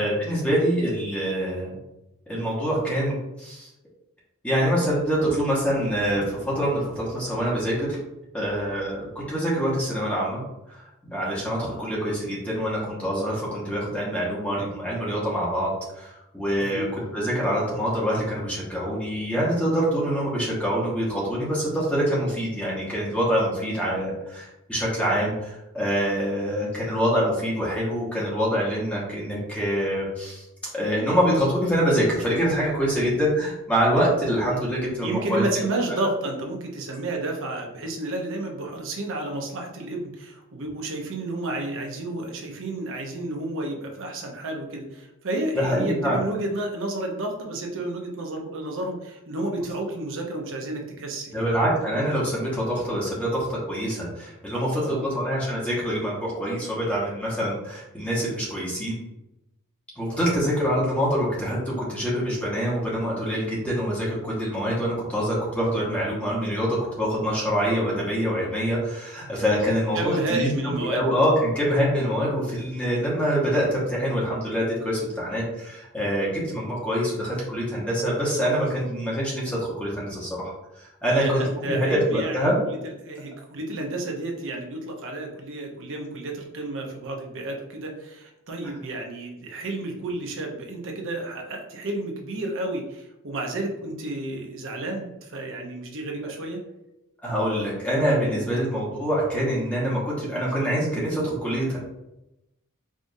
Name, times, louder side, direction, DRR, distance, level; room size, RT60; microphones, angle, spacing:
voice 1, 0.0-1.7 2.3-3.7 4.4-8.0 8.3-10.4 10.7-15.7 15.9-30.4 30.7-35.4 35.9-36.0 45.5-46.2 51.3-59.0 60.0-70.5 70.8-80.5 80.8-82.6 97.2-101.8, equal, 5° left, -6 dB, 1.0 m, -25 dB
voice 2, 16.6-16.9 35.0-51.5 54.5-55.0 60.1-60.4 69.9-71.1 81.1-96.6 98.2-98.5, right 2 dB, 60° right, 1 dB, 0.8 m, -31 dB
4.9 x 2.5 x 2.6 m, 0.92 s
head